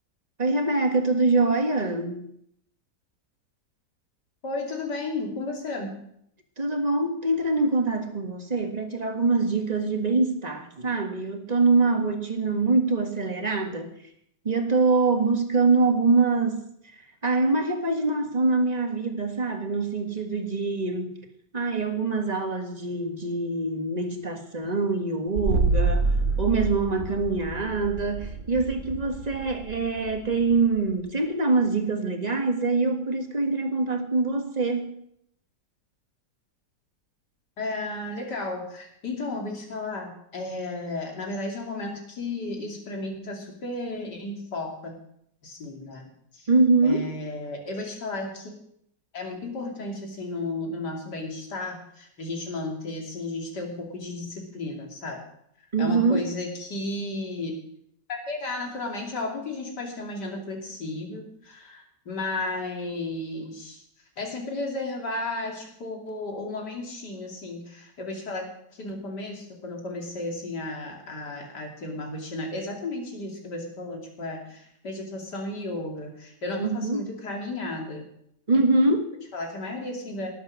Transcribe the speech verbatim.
Oi, Rebeca, tudo jóia? Oi, tudo bem? Com você? Tudo bom? Tô entrando em contato com você para tirar algumas dicas de bem-estar, sabe? Eu tô numa rotina muito acelerada e eu tô buscando algumas, ah, uma repaginação na minha vida, sabe? No sentido de, ah, algumas aulas de, de meditação, yoga, ou mesmo uma caminhada. E eu sei que você é, tem, sempre dá umas dicas legais, e aí eu, por isso que eu entrei em contato com você. É, legal. Então, eu vou te falar, é, na verdade é um momento que isso para mim está super em foco, assim, né? Uhum. É, eu vou te falar que é muito importante, assim, no, no nosso bem-estar, a gente manter, assim, a gente ter um pouco de disciplina, sabe? É uma Uhum, coisa que, para pegar naturalmente, é óbvio que a gente pode ter uma agenda flexível, mas é sempre reservar, tipo, um momentinho, assim. Eu vou te falar que no começo, quando eu comecei, assim, a, a, a ter uma rotina exatamente disso que você falou, tipo, é meditação e yoga. Eu não faço muito uhum, caminhada. E vou uhum. te falar que a maioria, assim, da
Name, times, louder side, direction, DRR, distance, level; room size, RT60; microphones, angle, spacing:
voice 1, 0.4-2.2 6.6-13.9 14.4-16.6 17.2-21.2 21.5-34.9 46.5-47.1 55.7-56.2 76.6-77.1 78.5-79.1, right 3 dB, 25° right, 5 dB, 1.6 m, -24 dB
voice 2, 4.4-6.0 37.6-44.9 45.4-46.1 46.3-46.5 46.8-48.5 49.1-55.2 55.8-57.5 58.1-63.8 64.2-78.0 78.5-78.6 79.3-80.3, left 2 dB, 70° left, 1 dB, 3.3 m, -34 dB
sound 1, 25.4-30.9, right 3 dB, 45° right, 1.4 m, -27 dB
18.5 x 8.1 x 6.3 m, 0.73 s
omnidirectional pair, 1.9 m